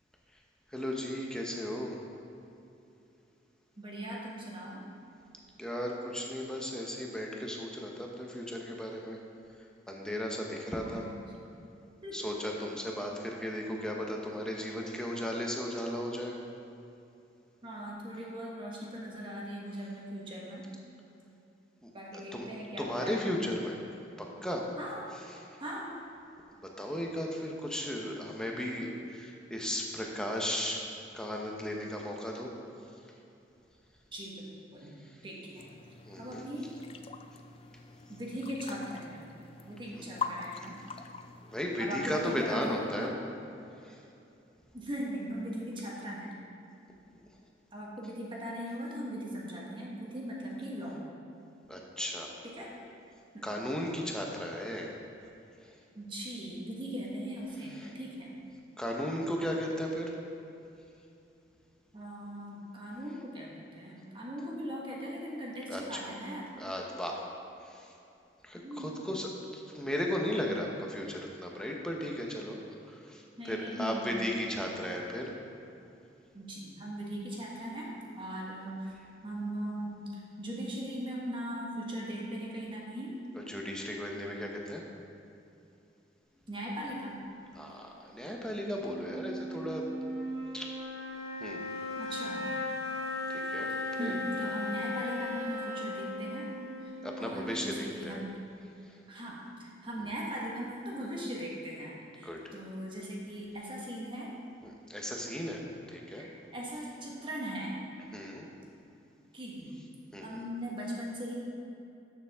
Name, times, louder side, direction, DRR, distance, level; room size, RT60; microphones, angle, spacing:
voice 1, 0.7-1.9 5.6-9.2 9.9-11.0 12.1-16.3 21.8-21.9 22.3-22.5 22.8-23.8 24.2-24.6 25.3-25.6 26.8-30.8 31.1-32.5 36.0-36.4 41.5-43.1 43.8-44.0 51.7-52.3 53.4-54.9 57.8-57.9 58.8-60.1 65.7-66.0 66.6-67.2 67.7-67.9 68.4-72.6 72.9-75.3 83.3-84.8 87.5-89.8 90.5-90.7 91.4-91.6 93.5-93.7 94.0-94.1 97.0-98.2 102.2-102.4 104.6-105.6 105.9-106.3 108.1-108.5 110.1-110.4, equal, 5° left, -1 dB, 0.9 m, -35 dB
voice 2, 3.8-4.9 10.7-11.1 12.0-12.3 17.6-20.7 21.9-23.2 24.8-25.1 25.6-25.9 34.1-34.9 35.2-35.7 36.2-36.7 38.1-39.2 39.6-40.8 41.8-43.1 44.7-46.4 47.7-51.0 52.4-52.7 53.3-53.5 55.9-58.4 61.9-66.5 68.6-68.9 73.4-74.2 76.3-80.0 80.4-83.1 86.5-87.2 92.0-92.5 93.7-96.5 96.8-98.4 99.1-104.3 106.2-107.8 109.3-109.7 110.2-111.3, equal, 25° right, -3 dB, 1.4 m, -39 dB
sound 1, 35.6-43.0, left 5 dB, 30° left, 0.3 m, -44 dB
sound 2, 88.8-98.2, left 2 dB, 60° right, 2.1 m, -37 dB
12.0 x 7.0 x 3.6 m, 2.7 s
head